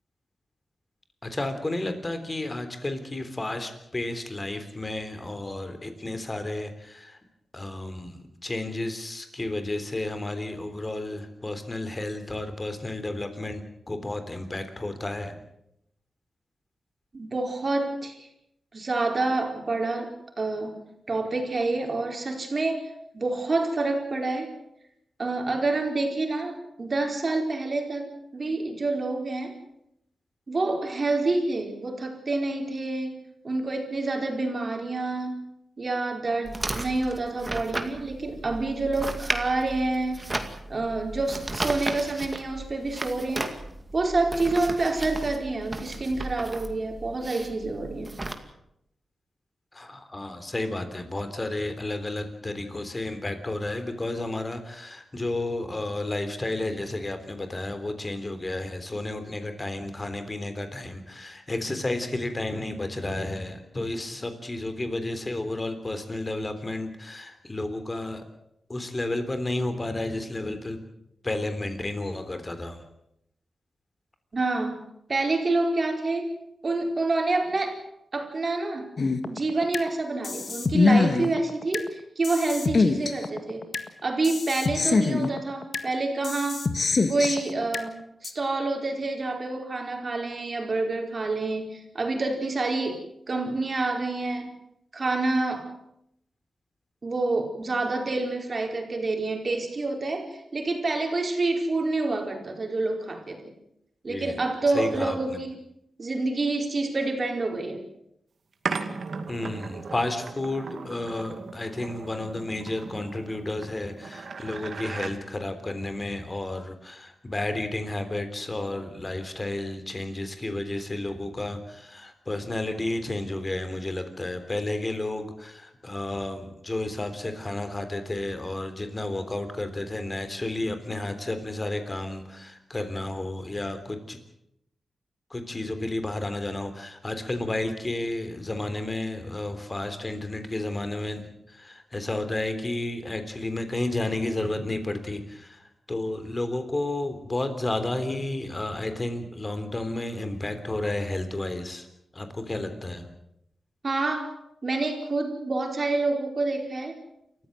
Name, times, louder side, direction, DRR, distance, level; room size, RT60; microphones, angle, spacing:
voice 1, 1.2-7.2 7.5-15.4 49.7-68.2 68.7-70.8 71.2-72.8 104.1-104.4 104.7-105.4 109.3-134.2 135.3-151.9 152.1-153.1, left 2 dB, 25° left, 8 dB, 3.5 m, -32 dB
voice 2, 17.1-18.2 18.7-22.8 23.1-24.5 25.2-29.5 30.5-35.4 35.8-40.2 40.7-43.5 43.9-48.2 74.3-74.8 75.1-76.3 76.6-77.8 78.1-78.9 79.2-83.6 84.0-86.6 87.1-87.9 88.2-94.5 94.9-95.7 97.0-103.5 104.0-105.5 106.0-107.8 153.8-154.3 154.6-156.9, right 2 dB, 40° right, 3 dB, 4.6 m, -28 dB
sound 1, 36.5-48.3, right 2 dB, 20° right, 2.3 m, -35 dB
sound 2, 79.0-79.9 80.2-81.9 82.2-83.9 84.2-85.9 86.2-87.9 88.2-88.3, left 3 dB, 50° left, 1.7 m, -24 dB
sound 3, 108.7-115.1, right 4 dB, 65° right, 2.3 m, -37 dB
29.0 x 14.5 x 7.8 m, 0.79 s
wide cardioid pair, 100°, 0 cm